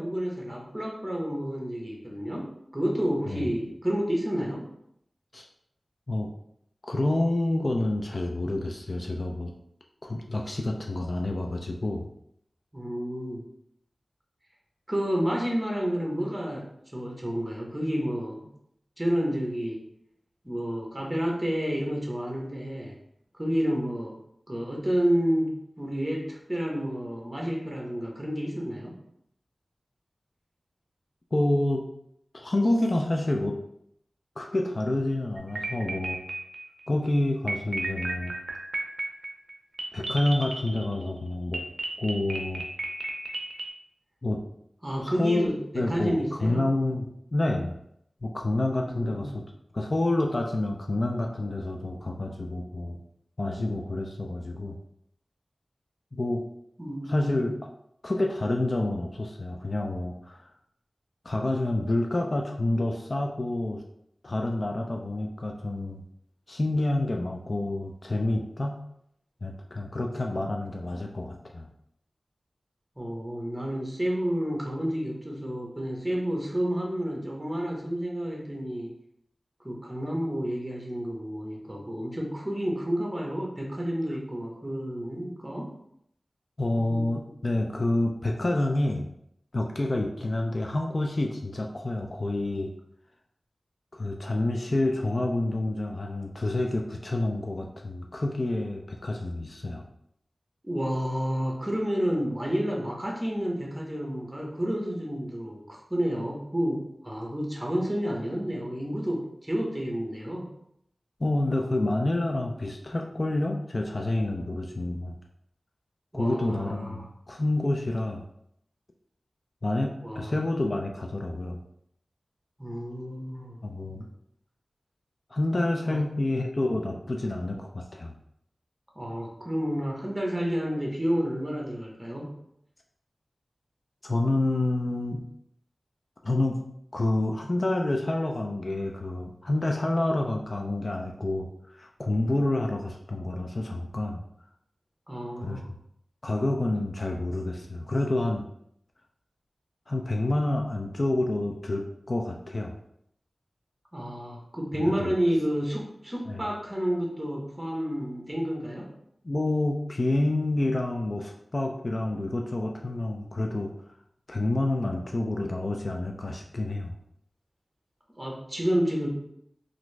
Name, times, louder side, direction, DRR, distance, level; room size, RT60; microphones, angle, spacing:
voice 1, 0.0-4.7 12.7-13.5 14.9-18.5 19.0-19.8 20.4-22.9 23.4-24.2 24.5-29.0 44.8-46.7 48.8-49.4 56.8-57.5 73.0-78.9 79.6-85.8 86.7-87.0 100.6-110.5 116.1-117.1 120.0-120.4 122.6-123.6 125.8-126.0 129.0-132.4 145.1-145.7 153.9-158.9 168.2-169.1, equal, 15° right, -2 dB, 0.8 m, -30 dB
voice 2, 6.8-9.5 10.0-12.1 31.3-31.8 32.3-33.6 34.4-36.2 36.9-38.3 39.9-41.6 42.0-42.6 44.2-44.4 45.0-45.5 45.7-47.8 48.2-49.4 49.7-53.0 53.4-54.8 56.1-56.4 57.1-57.6 58.0-60.4 61.2-63.8 64.2-66.0 66.5-68.8 69.4-71.7 86.6-89.1 89.5-92.7 93.9-99.9 111.2-115.1 116.1-118.2 119.6-121.6 123.6-124.1 125.3-128.1 134.0-135.2 136.2-136.6 136.9-141.5 141.7-144.2 145.4-145.6 146.2-148.4 149.9-152.7 154.9-155.1 156.3-156.4 159.2-163.7 164.3-167.0, left 2 dB, 50° left, 1 dB, 0.3 m, -28 dB
sound 1, 35.4-36.8 37.5-41.1 41.5-43.7, right 2 dB, 75° right, 0.5 m, -33 dB
3.0 x 2.5 x 3.1 m, 0.73 s
wide cardioid pair, 55°, 0 cm